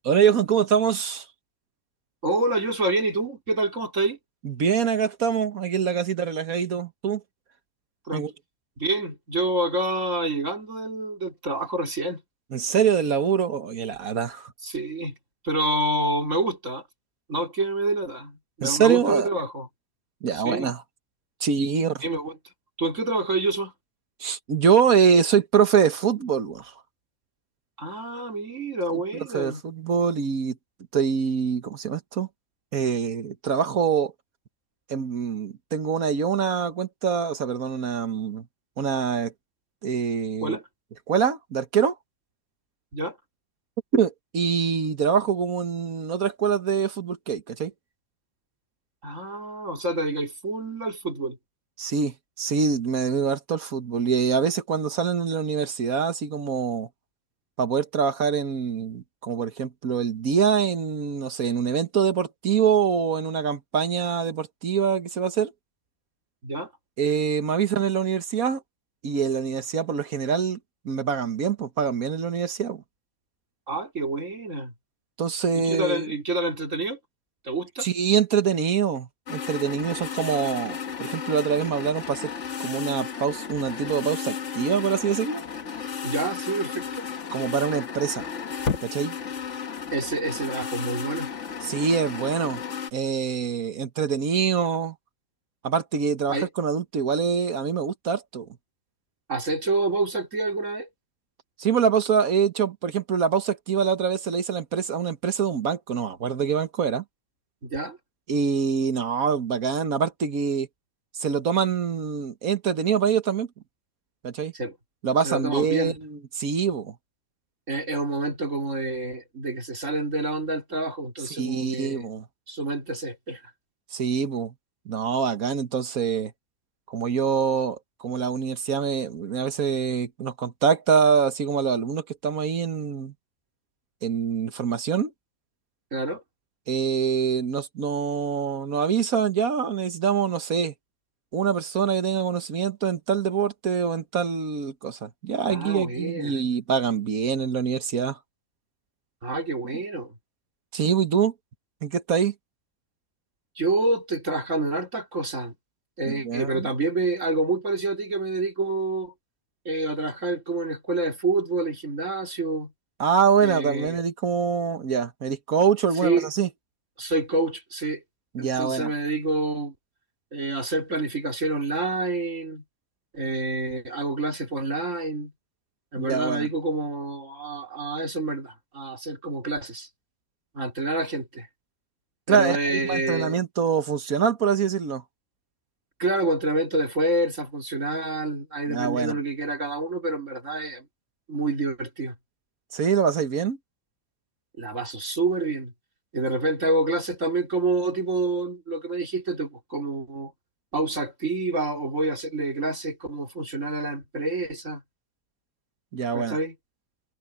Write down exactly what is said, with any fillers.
Hola Johan, ¿cómo estamos? Hola, Joshua, bien, ¿y tú? ¿Qué tal? ¿Cómo estás ahí? Bien, acá estamos, aquí en la casita relajadito. ¿Tú? Me cu- Tranqui. Bien, yo acá llegando del, del trabajo recién. ¿En serio del laburo? Oh, qué lata. Sí, pero me gusta. No es que me delata. ¿En Me, me serio? gusta mi Ah, trabajo. ya, Sí, buena. Sí, or- sí, me gusta. ¿Tú en qué trabajas, Joshua? yo eh, soy profe de fútbol, weón. Ah, mira, Soy profe de buena. fútbol y estoy, ¿cómo se llama esto? Eh, trabajo en, tengo una, yo una cuenta, o sea, perdón, una, mm, una eh, Hola, escuela de arquero. ¿ya? Y trabajo como en otras escuelas de fútbol que hay, ¿cachai? Ah, o sea, te dedicas full al fútbol. Sí, sí, me dedico harto al fútbol. Y a veces cuando salen en la universidad, así como para poder trabajar en, como por ejemplo, el día en, no sé, en un evento deportivo o en una campaña deportiva que se va a hacer, ¿Ya? eh, me avisan en la universidad y en la universidad por lo general me pagan bien, pues pagan bien en la universidad, pues. Ah, qué buena. ¿Y qué tal, Entonces, y qué tal entretenido? ¿Te gusta? sí, entretenido, entretenido, son como, por ejemplo, la otra vez me hablaron para hacer como una pausa, un tipo de pausa activa, por así decirlo, Ya, sí, perfecto. como para una empresa, ¿cachai? Ese, ese trabajo es muy bueno. Sí, es bueno, eh, entretenido, aparte que trabajar ¿Hay- con adultos igual es- a mí me gusta harto. ¿Has hecho pausa activa alguna vez? Sí, por la pausa he hecho, por ejemplo, la pausa activa la otra vez se la hice a la empresa, a una empresa de un banco, no me acuerdo qué banco era. ¿Ya? Y no, bacán, aparte que se lo toman es entretenido para ellos también, ¿cachai? Se, Lo se lo pasan toman bien. bien, sí, bo, Es, es un momento como de, de que se salen de la onda del trabajo, entonces como sí, que bo, su mente se despeja. sí, bo. No, bacán, entonces, como yo, como la universidad me, me a veces nos contacta, así como a los alumnos que estamos ahí en, en formación, Claro. eh, nos, no- nos avisan, ya necesitamos, no sé, una persona que tenga conocimiento en tal deporte o en tal cosa. Ya aquí, Ah, aquí, buena. y, pagan bien en la universidad. Ah, qué bueno. Sí, ¿y tú? ¿En qué estás ahí? Yo estoy trabajando en hartas cosas, eh, eh, Ya, pero también me, algo muy parecido a ti que me dedico eh, a trabajar como en escuela de fútbol, en gimnasio. ah, bueno, también eh, eres como, ya, eres coach o alguna cosa sí, así. soy coach, sí. Ya, Entonces me bueno. dedico eh, a hacer planificación online, eh, hago clases online. En Ya, verdad me bueno. dedico como a, a eso, en verdad, a hacer como clases, a entrenar a gente. Claro, Pero es más de, entrenamiento funcional, por así decirlo. claro, con entrenamiento de fuerza, funcional, ahí Ya, dependiendo de bueno. lo que quiera cada uno, pero en verdad es muy divertido. ¿Sí? ¿Lo pasáis bien? La paso súper bien. Y de repente hago clases también como tipo lo que me dijiste tú, pues, como pausa activa o voy a hacerle clases como funcionar a la empresa, Ya, bueno. ¿cachai?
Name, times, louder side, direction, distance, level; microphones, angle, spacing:
voice 1, 0.0-1.3 4.4-7.2 8.1-8.3 12.5-14.5 18.6-19.3 20.2-20.8 21.4-22.0 24.2-26.7 28.9-29.0 29.3-30.6 30.9-32.3 32.7-34.1 34.9-38.5 38.8-39.3 39.8-40.6 41.1-42.0 43.9-47.7 51.8-56.9 57.6-65.5 67.0-68.6 69.0-70.6 70.9-72.8 75.2-76.1 77.8-82.3 82.6-85.4 87.3-88.3 88.8-89.1 91.6-92.6 92.9-95.0 95.6-98.5 101.6-107.0 108.3-110.7 111.2-113.5 114.2-114.5 115.0-117.0 121.4-122.3 123.9-124.5 124.9-126.3 126.9-133.1 134.0-135.1 136.7-140.7 141.3-148.2 150.7-151.3 151.8-152.3 156.1-156.7 163.0-166.5 168.4-168.9 176.0-176.5 182.3-185.0 188.7-189.2 192.7-193.6 205.9-206.4, right 7 dB, 85° right, 1.8 m, -24 dB
voice 2, 2.2-4.2 8.1-8.3 8.8-12.2 14.6-15.2 15.4-16.9 17.3-19.7 20.3-20.7 22.0-22.4 22.8-23.7 27.8-29.6 40.4-40.6 42.9-43.2 49.0-51.4 66.4-66.7 73.7-74.7 75.6-77.0 77.4-77.9 86.0-87.1 89.9-91.3 96.3-96.5 99.3-100.9 107.6-108.0 114.5-114.7 115.2-116.0 117.7-122.1 122.5-123.5 135.9-136.2 145.5-146.4 149.2-150.2 153.6-155.5 156.0-159.1 159.7-162.7 163.4-164.0 166.0-166.3 167.0-168.0 168.4-169.7 170.3-172.6 173.1-175.3 175.9-179.9 180.5-181.5 182.3-183.4 186.0-190.9 191.3-192.2 194.6-195.7 196.1-200.3 200.7-204.8 206.1-206.6, right 2 dB, 60° right, 4.1 m, -27 dB
sound 1, 79.3-92.9, left 6 dB, 55° left, 1.5 m, -34 dB
omnidirectional pair, 1.5 m